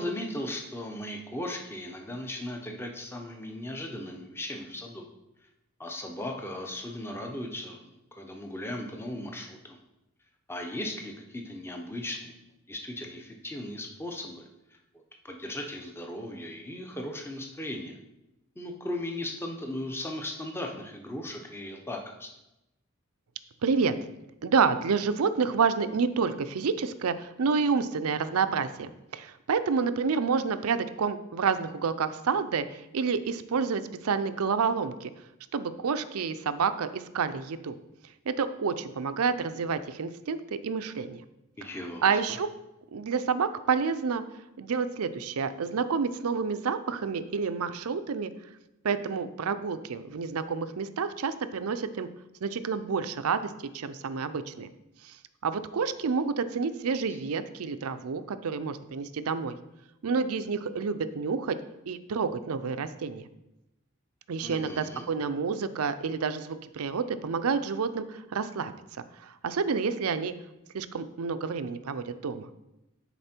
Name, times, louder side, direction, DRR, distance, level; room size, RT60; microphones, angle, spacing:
voice 1, 0.0-5.0 5.8-9.8 10.5-12.4 12.7-14.5 15.2-18.0 18.6-22.3 41.6-42.4 64.4-65.0, left 1 dB, 10° left, 2 dB, 0.8 m, -37 dB
voice 2, 23.6-24.0 24.4-35.1 35.5-37.8 38.3-41.2 42.0-42.5 42.9-44.2 44.6-48.3 48.8-52.1 52.4-54.7 55.0-55.2 55.4-59.6 60.0-61.6 61.9-63.3 64.3-68.7 69.2-70.3 70.7-72.5, right 5 dB, 85° right, 12 dB, 0.5 m, -29 dB
10.0 x 4.3 x 4.4 m, 0.92 s
head